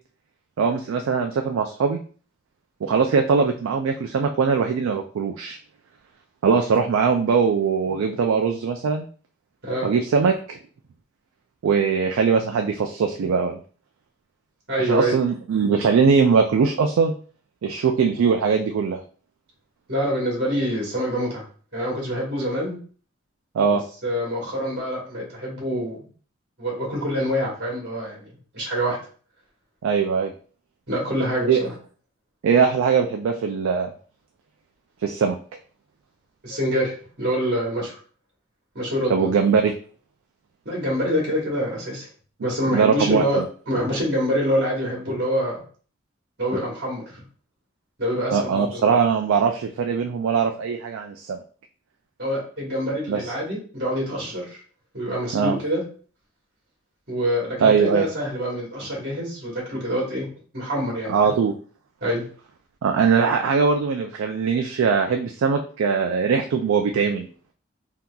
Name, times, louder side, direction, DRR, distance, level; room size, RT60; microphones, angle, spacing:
voice 1, 0.6-2.0 2.8-5.6 6.4-9.0 9.8-10.6 11.6-13.6 14.8-17.1 17.6-19.0 23.5-23.8 29.8-30.3 31.5-31.6 32.4-33.9 35.0-35.4 39.1-39.7 42.7-43.4 48.3-51.4 53.1-53.2 55.3-55.5 57.6-58.1 61.1-61.5 62.8-67.3, right 5 dB, 90° right, 4 dB, 0.3 m, -21 dB
voice 2, 14.7-15.2 19.9-21.4 21.7-22.8 23.7-26.1 26.6-29.0 30.9-31.7 36.4-38.0 38.7-39.3 40.6-42.1 42.4-45.6 46.4-47.2 48.0-48.8 52.2-54.6 54.9-55.8 57.1-60.2 60.5-61.3 62.0-62.2, equal, 50° right, -3 dB, 1.4 m, -26 dB
3.7 x 2.8 x 2.3 m, 0.41 s
head